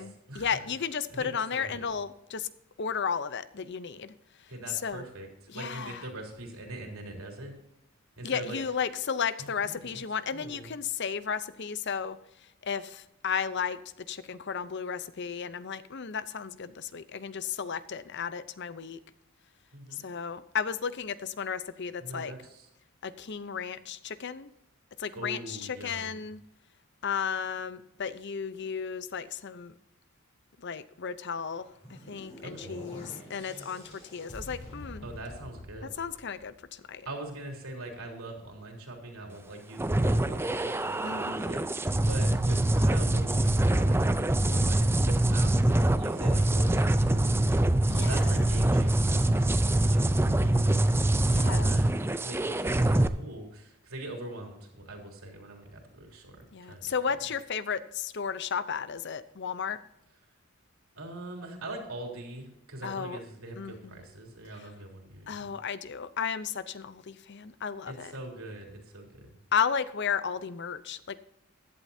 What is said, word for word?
Yeah, you can just put it on there and it'll just order all of it that you need. Okay, that's so, perfect. Like yeah. you get the recipes in it and then it does it? Instead yeah, like... you like select the recipes you want and then you can save recipes. So if I liked the chicken cordon bleu recipe and I'm like, mm, that sounds good this week, I can just select it and add it to my week. Mm-hmm. So I was looking at this one recipe that's mm-hmm. like a King Ranch chicken. It's like ranch Ooh, chicken, yeah. um, but you use like some like rotel, I think, and cheese, and it's on tortillas. I was like, mm, oh, that sounds good. That sounds kind of good for tonight. I was gonna say like I love online shopping. I would like use it. Cool, because I get overwhelmed. I will say when I'm like at the grocery store. Yeah. So what's your favorite store to shop at? Is it Walmart? Um, I like Aldi because I oh, feel like they have mm. good prices. I don't know if you have one here. Oh, I do. I am such an Aldi fan. I love it's it. It's so good. It's so good. I like wear Aldi merch. Like,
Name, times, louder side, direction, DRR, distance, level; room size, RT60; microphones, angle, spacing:
voice 1, 0.0-2.5 2.8-4.1 4.4-5.1 5.5-6.1 8.2-12.2 12.6-13.8 14.1-19.0 19.9-22.3 23.0-24.5 25.0-26.4 27.0-29.7 30.6-35.1 36.0-37.1 41.0-41.5 47.9-48.3 51.3-51.8 56.5-59.8 62.8-63.2 63.6-64.0 65.3-68.1 69.5-71.2, left 6 dB, 55° left, 15 dB, 0.7 m, -34 dB
voice 2, 1.1-1.9 4.5-7.5 8.2-8.6 9.4-10.0 10.3-10.7 19.7-20.0 22.0-22.7 25.1-26.2 32.4-33.0 35.0-35.9 37.0-50.9 51.3-56.9 60.9-65.5 67.9-69.4, right 1 dB, 75° right, 1 dB, 3.5 m, -42 dB
sound 1, 31.5-36.8, left 1 dB, 30° left, 3.2 m, -47 dB
sound 2, 39.8-53.1, right 1 dB, 10° right, 0.5 m, -24 dB
16.0 x 11.5 x 2.8 m, 0.85 s
head